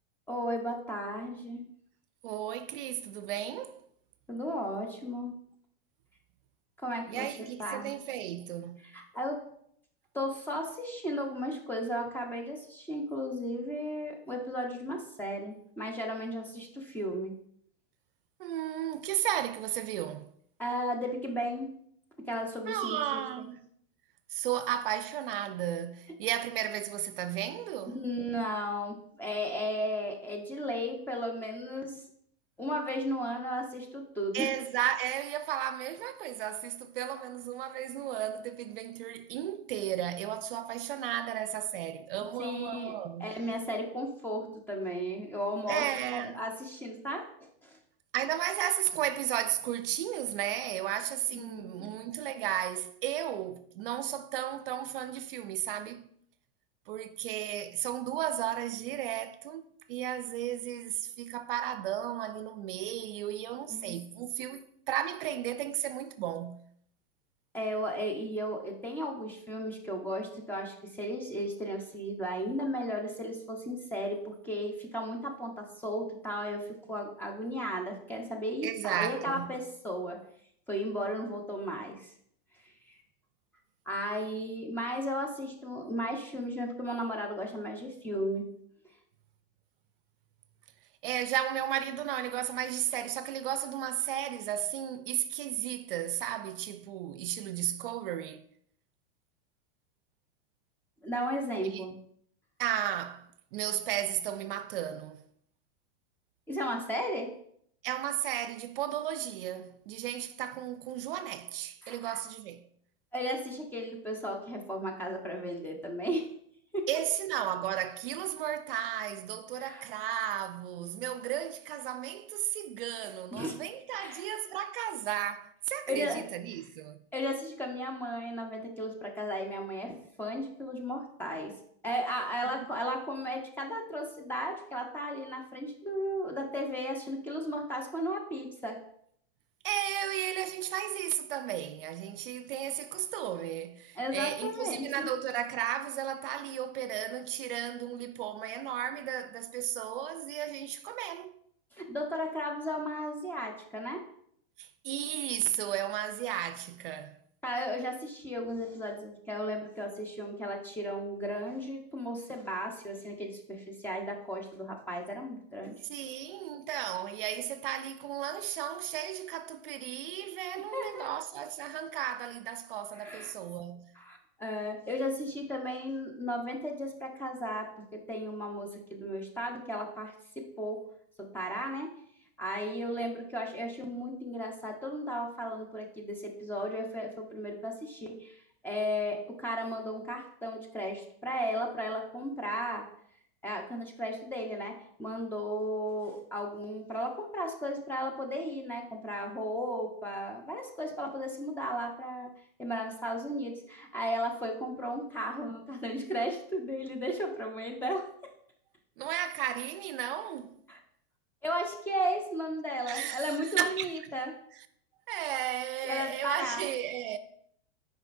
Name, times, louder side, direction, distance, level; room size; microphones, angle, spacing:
voice 1, 0.3-1.7 4.3-5.4 6.8-7.9 8.8-9.4 10.1-17.3 20.6-21.7 22.2-23.5 27.9-32.0 32.6-34.5 42.4-45.8 46.1-47.2 47.6-47.8 51.3-51.7 63.7-64.0 67.5-80.2 80.7-82.1 82.9-83.0 83.9-88.5 101.0-101.9 106.5-107.3 111.8-112.2 113.1-116.3 116.7-116.9 119.6-119.9 123.3-123.6 123.9-124.2 125.9-126.2 127.1-129.9 130.2-131.6 131.8-138.8 144.0-145.1 151.7-154.0 157.4-165.8 170.7-171.1 172.9-173.3 173.9-180.8 181.2-181.9 182.4-192.8 193.4-202.3 202.6-208.0 210.7-210.8 211.4-214.3 215.8-216.7, equal, 5° left, 0.8 m, -35 dB
voice 2, 2.2-3.8 7.1-8.9 18.4-20.3 22.7-23.6 24.3-28.0 34.3-43.3 45.7-46.4 48.1-56.1 56.9-66.6 78.6-79.6 91.0-98.4 101.6-101.9 102.6-105.2 107.8-112.7 116.9-127.0 132.5-132.7 139.6-151.4 154.6-157.2 165.9-173.9 209.0-210.6 212.9-213.9 215.1-217.2, right 12 dB, 65° right, 0.5 m, -34 dB
7.9 x 5.2 x 2.6 m
supercardioid pair, 140°, 30 cm